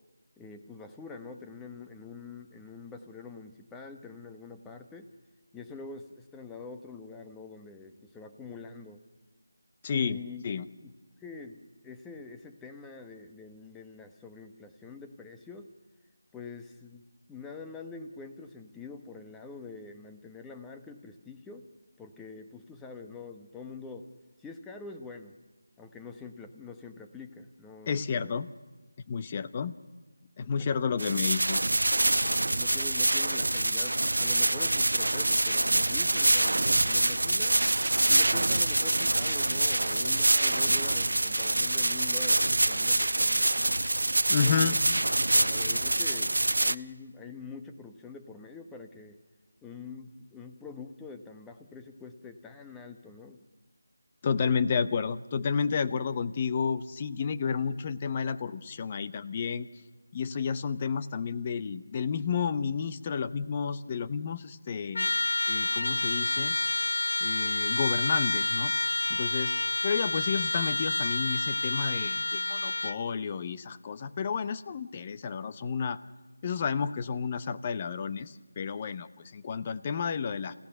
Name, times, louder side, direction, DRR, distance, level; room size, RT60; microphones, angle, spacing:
voice 1, 0.4-5.1 5.5-9.0 9.9-10.4 10.8-10.9 11.2-15.7 16.3-17.0 17.3-21.7 22.0-24.1 24.4-25.4 25.8-28.3 30.5-30.9 32.5-37.6 38.1-43.5 44.4-44.6 45.2-49.2 49.6-53.4, left 4 dB, 5° left, 5 dB, 1.1 m, -45 dB
voice 2, 9.8-10.2 10.4-10.7 27.9-28.5 29.1-29.7 30.4-31.7 44.3-44.8 54.2-59.7 60.1-65.1 65.5-66.5 67.2-68.7 69.1-69.5 69.8-76.0 76.4-80.5, left 6 dB, 25° left, 13 dB, 0.8 m, -31 dB
sound 1, 31.0-46.7, right 2 dB, 85° right, 0.7 m, -25 dB
Trumpet, 64.9-73.0, left 2 dB, 65° left, 0.6 m, -29 dB
28.0 x 17.0 x 6.7 m, 1.3 s
figure-of-eight pair, 165°, 0 cm